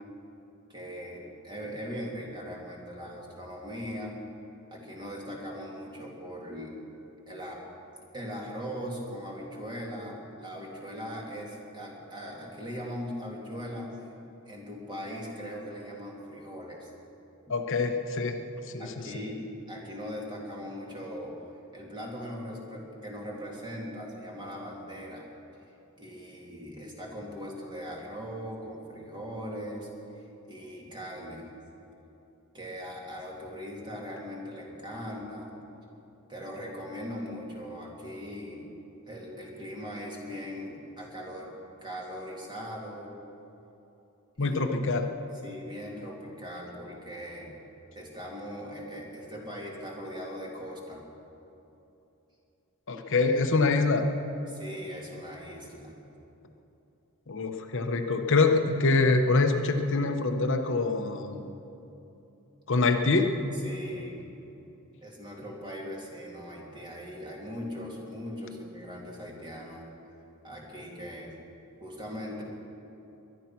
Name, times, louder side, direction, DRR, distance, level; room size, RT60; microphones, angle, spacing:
voice 1, 0.7-4.2 4.7-6.8 7.3-7.6 8.1-14.0 14.4-16.9 17.5-17.6 18.8-21.4 21.7-25.3 26.0-31.5 32.5-35.5 36.3-38.6 39.1-41.5 41.8-43.1 44.4-44.6 45.4-47.5 47.9-51.0 54.5-56.0 63.5-64.2 65.0-69.9 70.4-71.4 71.8-72.4, equal, 20° right, -2 dB, 2.8 m, -40 dB
voice 2, 17.5-18.4 18.7-18.9 44.4-45.1 52.9-54.0 57.3-61.5 62.7-63.3, left 3 dB, 60° left, 5 dB, 1.0 m, -25 dB
22.0 x 10.5 x 6.0 m, 2.9 s
head